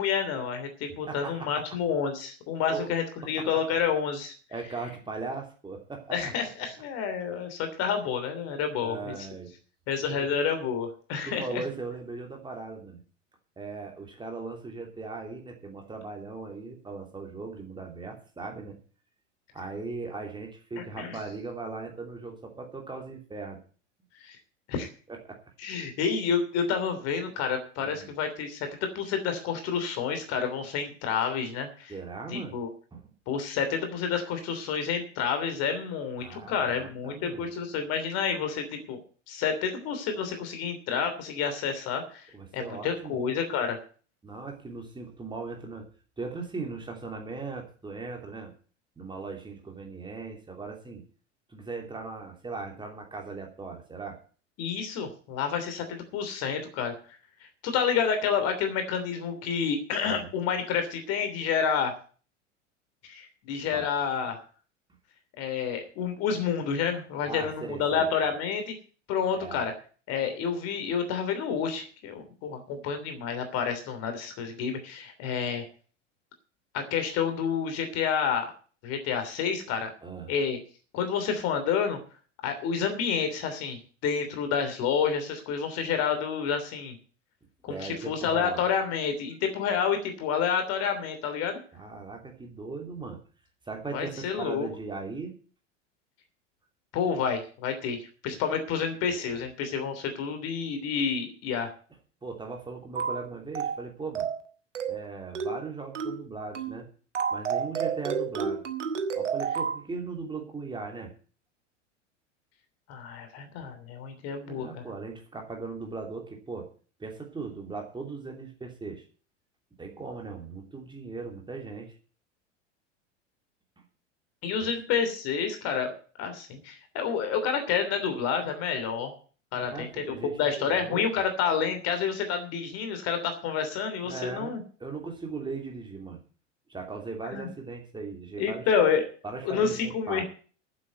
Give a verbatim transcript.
mulher, não. A gente tem que botar no máximo onze. O máximo que a gente conseguia colocar era onze. É carro de palhaço, pô. É, só que tava bom, né? Era bom. Ai, Essa reza era boa. tu falou isso, eu lembrei de outra parada, mano. É, os caras lançam o G T A aí, né? Tem um trabalhão aí pra lançar o jogo de mundo aberto, sabe, né? Aí a gente, filho de rapariga, vai lá e entra no jogo só pra tocar os infernos. Ei, eu, eu tava vendo, cara, parece que vai ter setenta por cento das construções, cara, vão ser entraves, né? Será, mano? Tipo, por setenta por cento das construções entraves é muito, cara, é Caraca, muita mano. construção. Imagina aí, você, tipo, setenta por cento você conseguir entrar, conseguir acessar, Vai é ser muita ótimo. coisa, cara. Não, aqui no cinco tu mal entra na... Tu entra assim, no estacionamento, tu entra, né? Numa lojinha de conveniência. Agora sim, tu quiser entrar na, sei lá, entrar numa casa aleatória, será? E isso, lá vai ser setenta por cento, cara. Tu tá ligado àquela, àquele mecanismo que o Minecraft tem de gerar, de Qual? gerar é, o- os mundos, né? Vai Ah, gerando um sei, mundo sei. aleatoriamente. Pronto, É. cara. É, eu vi, eu tava vendo hoje, que eu pô, acompanho demais, aparece do nada essas coisas de game. É, a questão do G T A, G T A seis, cara, Ah, é quando você for andando, a- os ambientes assim, dentro das lojas, essas coisas vão ser gerados assim, como é, se em tempo fosse real. aleatoriamente, em tempo real e tipo aleatoriamente, tá ligado? Caraca, que doido, mano. Será que vai ter Vai essas ser paradas louco. de aí? Pô, vai, vai ter. Principalmente pros N P C. Os N P C vão ser tudo de, de I A. Pô, eu tava falando com meu colega uma vez, falei, pô, mano, é, vários jogos são dublados, né? Mas nenhum G T A é dublado. Aí eu falei, pô, por que eles não dublam com I A, né? Ah, é verdade, é uma ideia boa, É, pô, cara. além de ficar pagando dublador, que, pô, pensa tudo, dublar todos os N P Cs. Não tem como, né? Muito dinheiro, muita gente. E os N P Cs, cara, assim. É, o, é, o cara quer, né, dublar, é melhor. O cara É, tem que pô, entender um tem pouco gente da história. É ruim o entendendo. cara tá lendo, que às vezes você tá dirigindo, os caras tá conversando e você É, não. eu não consigo ler e dirigir, mano. Já causei vários acidentes aí, deixei vários, Então, é, várias no famílias sem cinco pai.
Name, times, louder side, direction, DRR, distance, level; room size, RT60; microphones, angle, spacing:
voice 1, 0.0-4.3 6.1-9.1 9.9-11.6 20.8-21.2 24.2-24.4 24.7-24.9 25.6-31.9 32.3-32.7 33.3-39.0 39.3-43.8 54.6-56.9 57.6-61.9 63.0-64.4 65.4-68.7 69.1-69.7 70.1-75.7 76.7-78.5 78.8-79.9 80.3-80.6 80.9-82.0 82.4-87.0 87.7-91.6 93.9-94.7 96.9-101.7 112.9-114.8 124.4-125.9 126.2-129.1 129.5-134.6 137.3-137.5 138.4-139.0 139.4-140.2, left 6 dB, 40° left, 7 dB, 3.1 m, -29 dB
voice 2, 1.1-1.6 2.7-2.9 3.4-3.5 4.5-6.2 8.8-9.5 10.1-10.3 11.2-13.0 13.6-18.8 19.5-23.6 25.1-25.4 27.8-28.1 31.9-32.5 32.9-33.0 36.2-37.5 42.3-43.2 44.2-45.9 46.2-48.5 49.0-51.0 51.5-54.2 60.0-60.3 63.7-63.9 67.3-68.1 69.4-69.6 80.0-80.3 87.6-88.6 91.7-93.2 93.7-95.4 99.1-99.4 102.2-104.3 104.9-106.9 107.3-108.6 109.1-111.1 114.4-116.7 117.0-119.0 119.8-121.9 123.8-123.9 124.6-124.7 129.5-131.0 134.0-134.5 134.8-136.2 136.7-138.7 139.2-140.2, right 4 dB, 10° right, 2 dB, 3.0 m, -38 dB
sound 1, 103.0-103.2 103.6-103.8 104.2-104.4 104.8-105.0 105.4-105.6 106.0-106.2 106.6-106.8 107.2-109.8, right 6 dB, 70° right, 1.4 m, -30 dB
9.4 x 7.9 x 9.3 m, 0.40 s
figure-of-eight pair, 85°, 37 cm